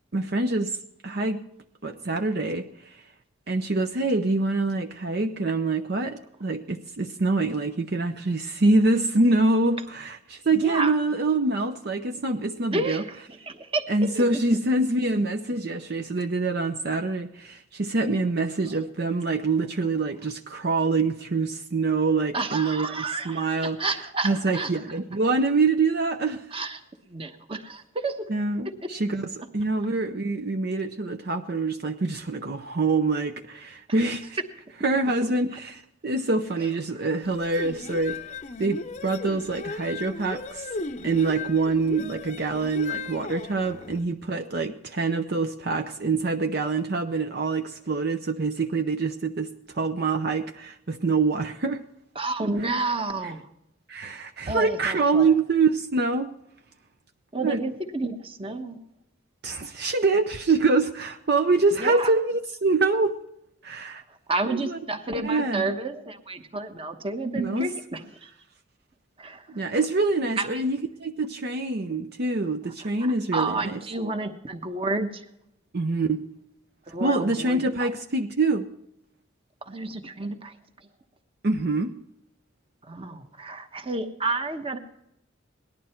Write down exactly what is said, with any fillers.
my friend just hiked, what, Saturday, and she goes, "Hey, do you want to like hike?" And I'm like, "What?" Like, it's it's snowing. Like, you can actually see the snow. She's like, "Yeah, Yeah. no, it'll melt. Like, it's no it's no big deal." And so she sends me a message yesterday. So they did that on Saturday. She sent me a message of them like literally like just crawling through snow, like in the warm smile. I was like, "Yeah, you wanted me to do that?" No. Yeah. She goes, "You know, we were, we we made it to the top and we're just like, we just want to go home." Like, her husband is so funny, just a hilarious story. They brought those like hydro packs in like one like a gallon like water tub, and he put like ten of those packs inside the gallon tub and it all exploded. So basically they just did this twelve mile hike with no water. Oh no. Like Oh, that's crawling horrible. through snow. Well, I guess you could eat the snow. She did. She goes, "Well, we just have Yeah. to eat snow." I I would was just like, stuff it in my man, thermos and wait till it melted and then no. drink it. Yeah, it's really nice. I Or mean, you can take the train too. The train is really oh, I nice. do want to, the gorge, Hmm. the Well, Royal the train Gorge. to Pikes Peak too. Oh, there's a train to Pikes Peak. Hmm. Oh, hey, I gotta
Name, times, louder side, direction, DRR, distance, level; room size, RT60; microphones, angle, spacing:
voice 1, 0.1-0.8 1.0-1.4 1.8-2.9 3.5-13.0 13.9-23.8 24.2-26.4 28.3-29.3 29.5-34.4 34.8-38.2 38.6-40.7 41.0-51.8 53.9-56.3 57.4-57.6 59.4-63.2 63.6-64.0 64.5-64.8 65.2-65.7 67.3-67.7 69.5-73.8 75.7-76.2 77.0-78.7 81.4-81.9, right 3 dB, 55° right, 6 dB, 0.7 m, -25 dB
voice 2, 10.5-10.9 12.7-14.6 18.6-18.8 22.3-25.0 26.5-28.2 28.8-28.9 36.6-37.0 52.1-53.5 54.5-55.3 57.3-58.8 61.8-62.1 64.1-68.3 69.2-69.8 70.4-70.6 72.8-75.3 76.9-77.9 79.6-80.9 82.8-84.8, right 3 dB, 30° right, 7 dB, 1.1 m, -31 dB
sound 1, 37.3-44.0, left 3 dB, 35° left, 0.7 m, -37 dB
18.0 x 11.5 x 4.4 m, 0.80 s
head